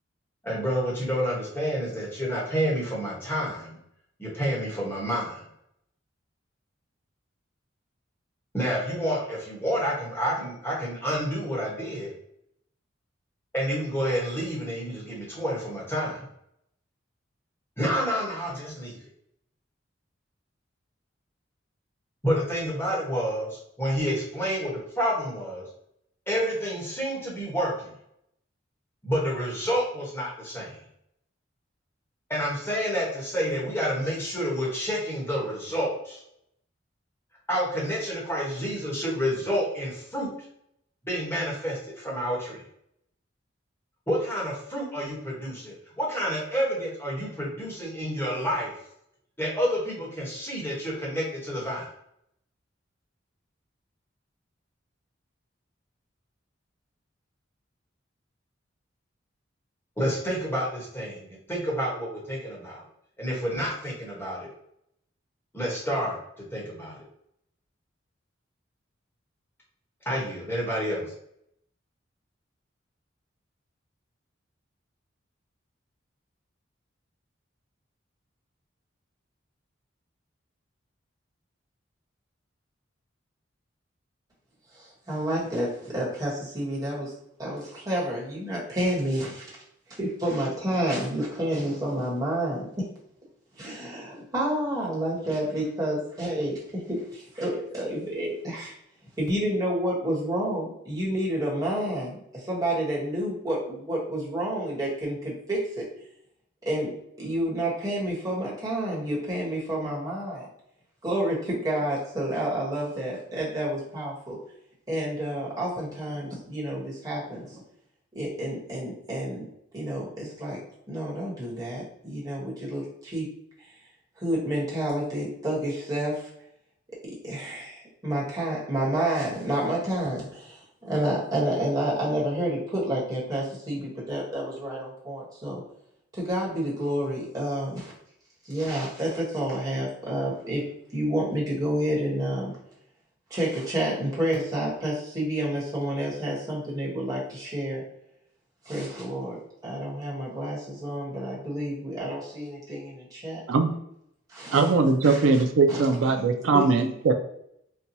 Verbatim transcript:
Hey, brother, what you don't understand is that you're not paying me for my time. You're paying me for my mind. Now, if you want, if you want, I can, I can, I can undo what I did, and you can go ahead and leave, and then you can just give me twenty for my time. No, no, no, just leave it. But the thing about it was, when he explained what the problem was, everything seemed to be working, but the result was not the same. And I'm saying that to say that we got to make sure that we're checking the results. Our connection to Christ Jesus should result in fruit being manifested from our tree. What kind of fruit are you producing? What kind of evidence are you producing in your life that other people can see that you're connected to the vine? Let's think about this thing and think about what we're thinking about. And if we're not thinking about it, let's start to think about it. I yield. Anybody else? I like that, uh, Pastor C B. That was that was clever. You're not paying me for my time. You're paying me for my mind. ah, I like that because hey, if you didn't know what was wrong, you needed a mind, somebody that knew what what was wrong and that can could fix it. And you're not paying me for my time. You're paying me for my mind. Glory to God. So I, I love that. That that was powerful. And uh, oftentimes, you know, this happens, and and and you know, it's like, no, don't do that. You know, with your little cheap hood mentality, thuggish self. My time, my mind, not my time. And I and I, and I, I never heard it put like that, Pastor C B, but that that was right on point. So to God be the glory. Um, yeah, that that's all I have. Uh, if you want me to go ahead and um. check the chat and prayer side, Pastor C B, unless someone else has something they would like to share. Praise the Lord. I don't have my glasses on, but I believe we, I don't see anything in the chat. I'm, I want to jump in and say something about that comment that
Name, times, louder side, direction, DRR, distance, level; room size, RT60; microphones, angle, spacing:
voice 1, 0.4-3.8 4.2-5.4 8.5-12.1 13.5-16.2 17.8-19.0 22.2-25.6 26.3-27.9 29.0-30.7 32.3-36.2 37.5-40.3 41.1-42.6 44.1-48.7 49.4-51.9 60.0-62.8 63.2-64.5 65.5-66.2 66.5-67.0 70.0-71.0, equal, 10° left, -6 dB, 1.1 m, -29 dB
voice 2, 84.7-87.1 87.4-89.5 90.0-92.9 93.5-98.7 99.2-105.8 106.6-110.5 111.0-114.4 114.9-117.6 118.1-119.4 119.7-120.6 120.9-123.3 124.2-126.3 127.2-135.6 136.1-137.9 138.5-140.6 140.9-142.6 143.3-147.8 148.6-153.4 154.3-154.7 155.0-155.2 155.7-156.2 156.5-156.7, right 1 dB, 20° right, -5 dB, 1.1 m, -29 dB
voice 3, 154.5-157.1, right 4 dB, 90° right, 6 dB, 0.4 m, -21 dB
4.2 x 2.2 x 2.7 m, 0.74 s
head